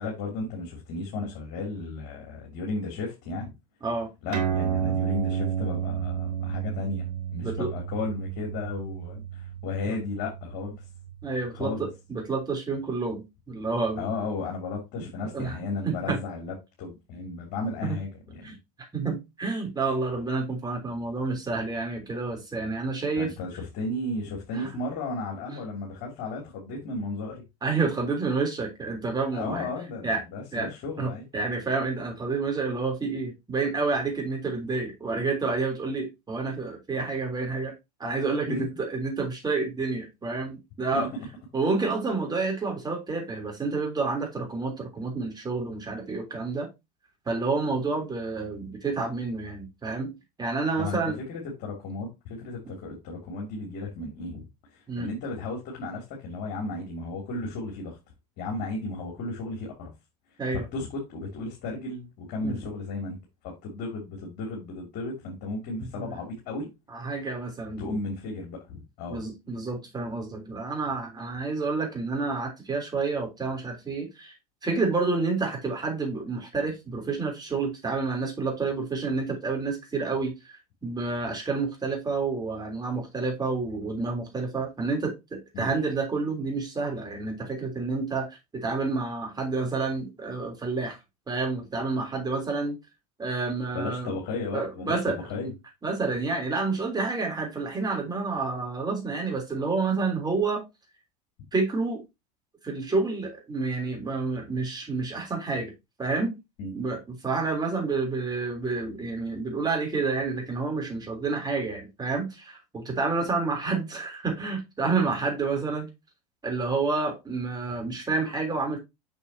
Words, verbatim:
بالك برضه انت ما شفتنيش وانا شغال ديورينج ذا شيفت يعني. اه لا يعني انا ديورينج ذا شيفت ببقى ببقى حاجه تانية، مش بت... ببقى كالم كده و... وهادي، لا خالص ايوه بتلطش خالص. بتلطش فيهم كلهم اللي هو اه اه انا بلطش في نفسي احيانا، برزع اللابتوب يعني، بعمل اي حاجه يعني. لا والله ربنا يكون في عونك، الموضوع مش سهل يعني كده، بس يعني انا شايف. انت شفتني شفتني في مره وانا على القهوه لما دخلت عليا اتخضيت من منظري. ايوه اتخضيت من وشك انت فاهم اه والله. اه ده يعني بس ده يعني الشغل اهي. يعني فاهم انت، انا اتخضيت من وشك اللي هو في ايه، باين قوي عليك ان انت متضايق، وبعد كده انت بعديها بتقول لي هو انا في في حاجه، باين حاجه. انا عايز اقول لك ان انت ان انت مش طايق الدنيا فاهم ده. وممكن اصلا الموضوع يطلع بسبب تافه، بس انت بيفضل عندك تراكمات تراكمات من الشغل ومش عارف ايه والكلام ده، فاللي هو الموضوع ب... بتتعب منه يعني فاهم. يعني انا ما هو انت مثلا. فكره التراكمات فكره التك- التراكمات دي بتجيلك من ايه؟ ان مم. انت بتحاول تقنع نفسك ان هو يا عم عادي، ما هو كل شغل فيه ضغط، يا عم عادي ما هو كل شغل فيه قرف. ايوه. فبتسكت وبتقول استرجل وكمل مم. شغل زي ما انت، فبتضغط بتضغط بتضغط، فانت ممكن في سبب عبيط قوي حاجه مثلا. تقوم منفجر بقى. اه بز- بالظبط فاهم قصدك. لا، انا انا عايز اقول لك ان انا قعدت فيها شويه وبتاع مش عارف ايه. فكره برضو ان انت هتبقى حد ب- محترف بروفيشنال في الشغل، بتتعامل مع الناس كلها بطريقه بروفيشنال، ان انت بتقابل ناس كتير قوي باشكال مختلفه وانواع مختلفه ودماغ مختلفه، فان انت ت- مم. تهندل ده كله دي مش سهله يعني. انت فكره ان انت تتعامل مع حد مثلا آه، فلاح فاهم، وتتعامل مع حد مثلا آم، بلاش آه، طبقيه بقى، بلاش مثلا طبقيه. مثلا يعني. لا انا مش قصدي حاجه يعني، احنا فلاحين على دماغنا وعلى راسنا يعني، بس اللي هو مثلا هو فكره في الشغل يعني ب- مش مش احسن حاجه فاهم. مم. ب- فاحنا مثلا ب... ب... ب... يعني بنقول عليه كده يعني، لكن هو مش مش قصدنا حاجه يعني فاهم. وبتتعامل مثلا مع حد بتتعامل مع حد مثلا اللي هو م- مش فاهم حاجه وعامل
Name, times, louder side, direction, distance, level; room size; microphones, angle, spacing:
voice 1, 0.0-3.5 4.2-10.8 11.5-11.9 14.0-18.4 23.2-27.4 29.3-31.3 38.4-38.7 40.9-41.1 50.8-51.0 51.3-54.5 55.0-58.0 58.4-59.9 60.7-63.2 63.4-66.7 67.8-69.2 85.5-85.7 93.7-95.5 106.6-106.8, left 3 dB, 55° left, 2.8 m, -34 dB
sound 1, 4.3-11.2, right 9 dB, 85° right, 2.0 m, -31 dB
voice 2, 11.2-14.2 15.0-15.5 15.8-16.2 17.8-18.0 18.4-18.5 18.9-23.3 24.5-24.7 27.6-29.7 30.0-30.2 30.5-30.7 31.0-37.7 38.0-41.1 41.5-46.7 47.2-50.1 50.4-51.2 52.6-52.7 54.9-55.1 60.4-60.7 62.4-62.6 65.8-66.2 66.9-68.0 69.1-74.3 74.6-91.0 91.3-92.8 93.2-94.2 94.5-95.1 95.4-95.5 95.8-100.6 101.5-102.0 102.6-105.7 106.0-106.4 106.7-115.9 116.4-118.8, right 4 dB, 20° right, 3.4 m, -29 dB
6.8 x 6.2 x 2.8 m
hypercardioid pair, 85°, 20 cm